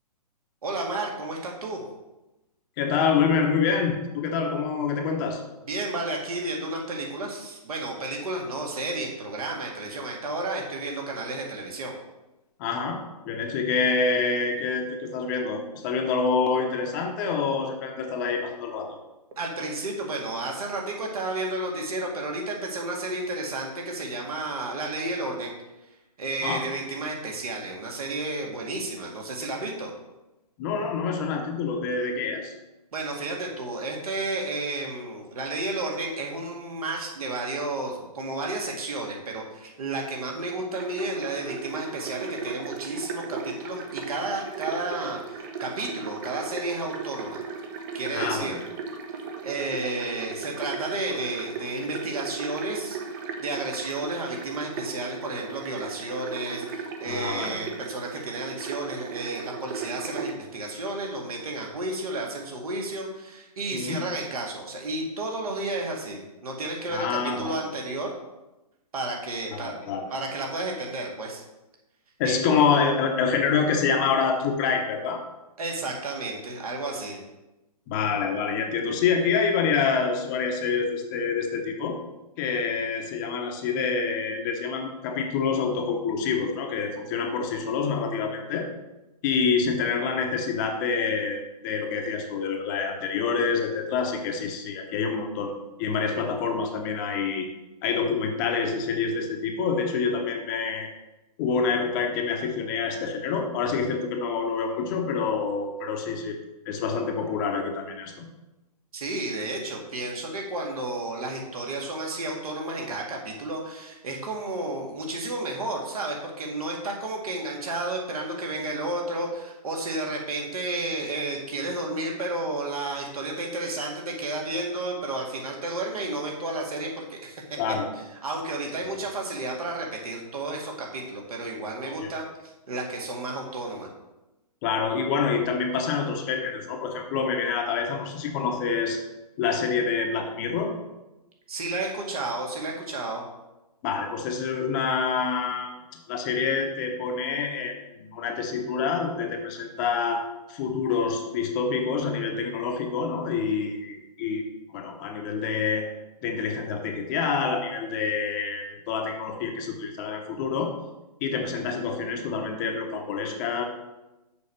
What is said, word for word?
Hola Mar, ¿cómo estás tú? ¿Qué tal, Wilmer? Muy bien. ¿Tú qué tal? ¿Cómo qué te cuentas? Bien, vale, aquí viendo unas películas. Bueno, películas no, series, programas de televisión. A esta hora estoy viendo canales de televisión. Ajá, bien hecho. ¿Y qué, qué- qué estás viendo? ¿Estás viendo algo interesante o simplemente estás ahí pasando el rato? Al principio, bueno, hace ratico estaba viendo el noticiero, pero ahorita empecé una serie interesante que se llama La Ley y el Orden, eh, de Ah, víctimas especiales. Una serie buenísima, no sé si la has visto. no, no, no me suena el título. ¿De, de qué es? Bueno, fíjate tú, este, em, La Ley y el Orden es un match de varios, como varias secciones, pero la que más me gusta a mí es la de víctimas especiales, que tiene muchísimos capítulos y cada, cada capítulo, cada serie es autónoma. Quiere Ah, decir, eh, se trata de, de- de investigaciones de agresiones a víctimas especiales, por ejemplo, violaciones, ah, vale. eh, personas que tienen adicciones. Eh, la policía hace las investigaciones, los meten a juicio, le hacen su juicio y Ujú. cierran el caso. O sea, y todos los días es así. No tienes que ver el Ah, capítulo vale, anterior para que, vale, para, vale. para que la puedas entender, pues. Es como el, el- el género que se llama ahora True Crime, ¿verdad? Exactamente, algo así. Vale, vale, ya entiendo. Sí, aquí hay varias, varias series de este, de este tipo que se llaman así de, les llaman capítulos autoconclusivos, ¿no? Que funcionan por sí solos narrativamente y sin tener la necesidad de, de lo que decías tú, de las anteriores, etcétera. Así que sí, sí, aquí hay un montón. Y en varias plataformas también hay, hay documentales y series de este tipo. De hecho, yo también me, hubo una época en que me aficioné a este género. Ahora sí que es cierto que no, no veo mucho, pero, pero sí, sí, es bastante popular aquí también esto. Sí, de hecho, pienso que cuando las historias son así autónomas en cada capítulo, es como muchísimo mejor, ¿sabes? Porque no estás como que enganchado esperando que venga el otro, o si de repente eh, quieres dormir, pero la historia está interesante, te quedas viendo, pero al final te duermes y no ves toda la serie porque, Claro, aunque ahorita hay mucha facilidad para repetir todos esos capítulos, pero igual me sí. gustan las que son más autónomas. Claro, y bueno, y también pasa en otros géneros, ¿no? Por ejemplo, me viene a la cabeza, no sé si conoces la serie de Black Mirror. Sí la he escuchado, sí la he escuchado. Vale, pues es una... La serie te pone en una tesitura donde te presenta futuros distópicos a nivel tecnológico, ¿no? Y, y, bueno, a nivel de, de inteligencia artificial, a nivel de, de toda la tecnología que se utilizará en el futuro, y te presenta situaciones totalmente rocambolescas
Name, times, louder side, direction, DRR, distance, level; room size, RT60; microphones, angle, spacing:
voice 1, 0.6-1.8 5.7-12.0 19.4-25.5 26.2-29.9 32.9-47.4 47.9-48.6 49.4-68.2 68.9-69.7 70.1-71.4 72.2-72.6 75.6-77.2 108.9-127.6 128.2-132.2 132.7-133.9 141.5-143.2, right 2 dB, 65° right, 0 dB, 2.1 m, -32 dB
voice 2, 2.8-5.4 12.6-13.0 13.2-19.0 26.4-26.7 30.6-32.5 48.1-48.6 57.1-57.6 63.7-64.0 66.9-67.6 69.5-70.1 72.2-75.2 77.9-82.0 82.4-88.7 89.2-97.5 97.8-100.9 101.4-106.4 106.7-108.3 127.6-127.9 131.9-132.1 134.6-139.0 139.4-140.7 143.8-145.7 146.1-150.2 150.5-154.4 154.7-155.9 156.2-160.7 161.2-163.6, left 5 dB, 30° left, 3 dB, 1.0 m, -27 dB
sound 1, 40.7-60.3, right 5 dB, 30° right, 1.0 m, -36 dB
6.8 x 4.8 x 6.6 m, 1.0 s
hypercardioid pair, 135°, 20 cm